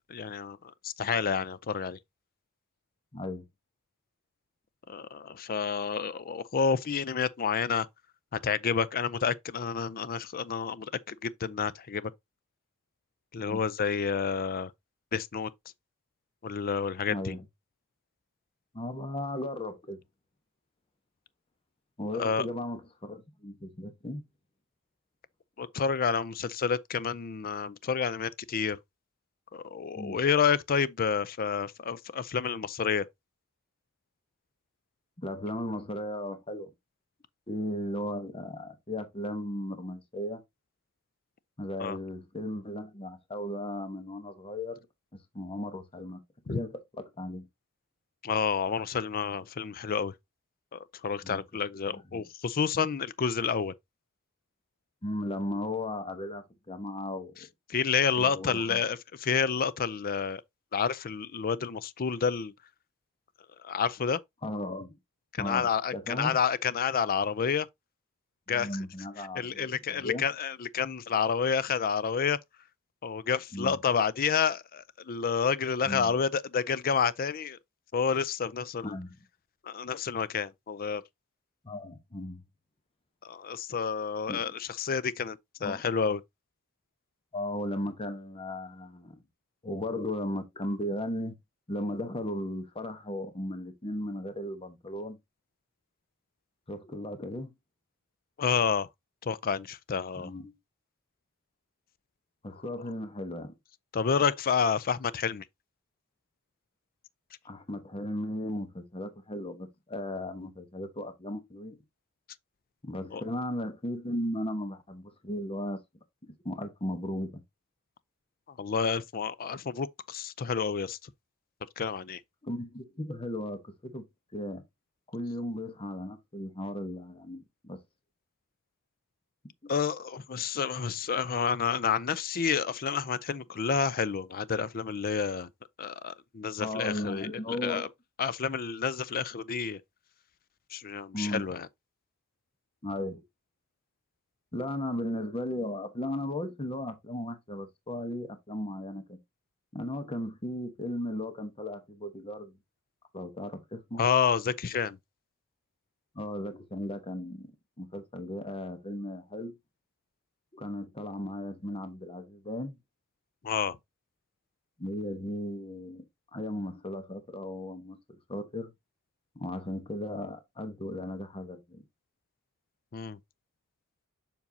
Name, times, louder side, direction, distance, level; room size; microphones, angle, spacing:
voice 1, 0.1-2.0 4.9-7.9 8.3-12.1 13.3-14.7 15.1-15.5 16.4-17.3 22.2-22.4 25.6-28.8 29.5-33.0 41.8-42.0 46.5-46.6 48.2-50.1 50.7-53.7 57.7-60.4 60.7-62.5 63.6-64.2 65.3-67.7 68.5-68.7 69.4-72.4 73.0-77.6 77.9-79.0 79.6-81.0 83.2-86.2 98.4-98.9 99.2-100.3 103.9-105.4 113.1-113.2 118.6-121.1 121.8-122.2 129.7-135.5 135.8-137.9 138.2-139.8 140.7-141.7 153.9-155.0 163.4-163.8 172.9-173.2, left 6 dB, 45° left, 0.5 m, -29 dB
voice 2, 3.1-3.4 13.4-13.6 17.1-17.4 18.7-20.0 22.0-24.2 29.9-30.2 35.2-36.7 37.5-40.4 41.6-44.9 45.3-46.2 46.5-47.5 51.2-51.4 51.9-52.2 55.0-57.5 58.2-58.8 64.4-64.9 65.4-66.4 68.5-70.3 73.5-73.8 75.8-76.1 78.8-79.2 81.6-82.4 84.3-84.5 85.6-85.8 87.3-89.2 89.6-91.4 91.7-95.2 96.7-97.5 100.2-100.5 102.4-103.5 107.4-111.8 112.8-115.8 116.2-117.4 122.4-124.0 124.3-124.6 125.1-127.8 129.6-129.7 136.6-137.9 141.1-141.4 142.8-143.2 144.5-149.2 149.7-152.5 153.1-154.0 156.1-157.5 157.8-159.6 160.5-162.8 164.8-166.0 166.3-168.7 169.3-171.8, left 1 dB, 25° left, 1.1 m, -36 dB
7.2 x 5.4 x 2.7 m
head